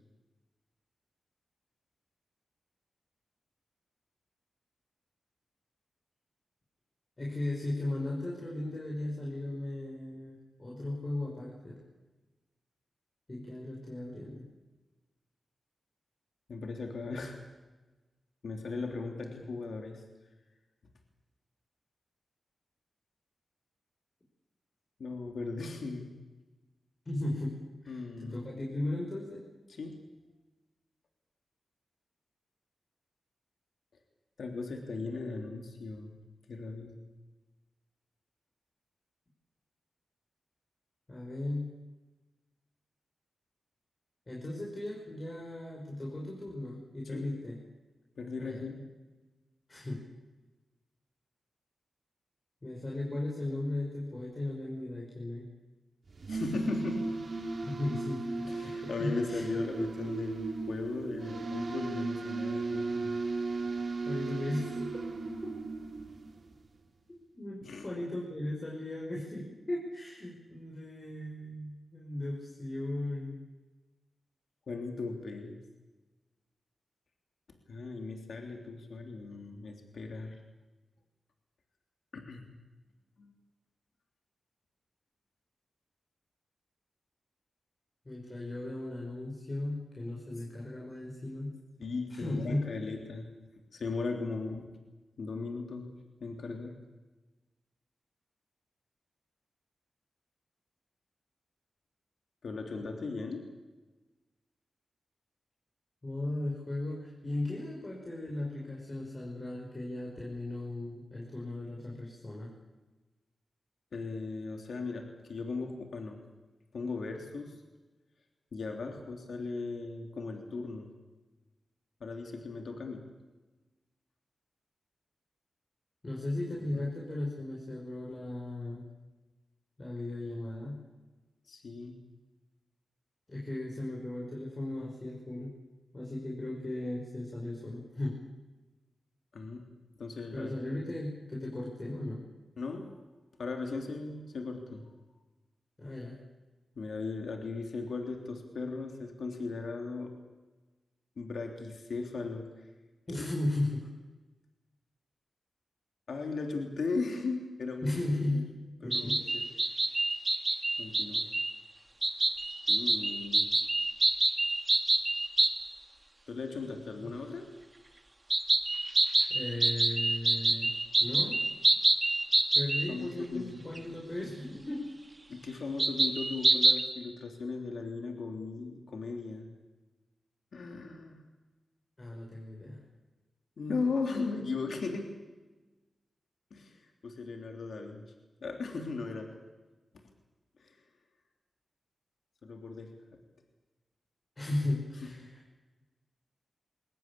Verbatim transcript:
Es que si te mandaste el trolling debería salirme otro juego aparte. Y que ahí lo estoy abriendo. Me parece acá. Me sale la pregunta: ¿qué jugador es? No, perdí. ¿Te toca a ti primero entonces? Sí. Esta cosa está llena de anuncios. Qué rabia. A ver. Entonces tú ya, ya te tocó tu turno y Sí. perdiste. Perdí rayón. Me sale cuál es el nombre de este poeta y no tengo idea de quién es. A mí me salió la cuestión del juego de Juanito Pérez salía de, de, de opción. Juanito Pérez. Ah, y me sale tu usuario. Esperar. Mientras yo veo un anuncio que no se descarga más encima. Sí, se demora caleta. Se demora como dos minutos en cargar. ¿Pero la chontaste bien? Modo de juego. ¿Y en qué parte de la aplicación saldrá que ya terminó el turno de la otra persona? Eh, o sea, mira, que yo pongo, ah no, pongo versus y abajo sale como el turno. Ahora dice que me toca a mí. No sé si te fijaste, pero se me cerró la, la videollamada. Sí. Es que se me pegó el teléfono así al full, así que creo que se salió solo. Ah, entonces... ¿Pero salió y te, que te corté o no? No, ahora recién se, se cortó. Ah, ya. Mira, aquí dice cuál de estos perros es considerado braquicéfalo. ¡Ay, la chuté! Era un perro. Continúa. Mm. ¿Tú le has chuntaste alguna otra? Eh... ¿No? Perdí cuando ves. ¿Qué famoso pintor dibujó las ilustraciones de la Divina Comedia? Ah, no tengo idea. No, me equivoqué. Puse Leonardo da Vinci. Ah, no era. Solo por descarte.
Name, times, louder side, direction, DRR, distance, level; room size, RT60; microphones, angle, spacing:
voice 1, 7.2-11.8 13.3-14.5 27.1-29.4 41.1-41.7 44.3-47.6 48.4-48.6 49.7-50.0 52.6-55.5 57.6-59.5 64.1-64.9 65.4-65.5 67.3-73.4 88.1-91.5 92.1-92.8 106.0-112.5 126.0-128.9 129.8-130.8 133.3-135.5 135.9-138.2 140.3-142.2 145.8-146.2 153.1-153.9 157.8-158.5 158.8-159.2 167.0-167.1 169.3-170.7 171.0-171.4 172.5-174.8 182.0-182.8 194.4-195.6, left 1 dB, 35° left, -3 dB, 5.8 m, -36 dB
voice 2, 16.5-17.4 18.4-20.0 25.0-26.1 27.9-28.4 29.7-30.0 34.4-36.2 36.5-37.0 47.1-47.2 48.2-48.8 56.3-57.2 58.5-63.2 67.6-67.8 74.7-75.6 77.7-80.3 82.1-82.4 83.2-83.3 91.8-93.3 93.7-94.7 95.2-95.9 96.2-96.7 102.4-103.5 113.9-116.2 116.7-117.5 118.5-120.9 122.0-123.0 126.7-126.8 131.5-132.0 139.3-139.6 140.0-140.5 142.6-142.8 143.4-144.8 146.8-150.1 151.2-152.5 153.2-153.3 156.1-158.1 158.3-158.4 158.8-159.5 160.8-161.2 162.7-163.5 166.3-167.5 172.9-173.6 175.3-179.5 180.5-181.2 183.6-185.1 186.5-188.1 188.4-189.3 190.6-190.7 192.4-192.9, left 4 dB, 75° left, 3 dB, 3.3 m, -37 dB
sound 1, 56.1-66.5, right 3 dB, 60° right, 3.8 m, -36 dB
sound 2, 158.9-161.5 162.0-165.5 168.3-172.9 173.8-173.9 175.8-176.8, right 2 dB, 25° right, 1.9 m, -27 dB
22.0 x 19.0 x 8.7 m, 1.2 s
cardioid pair, 70°, 0 cm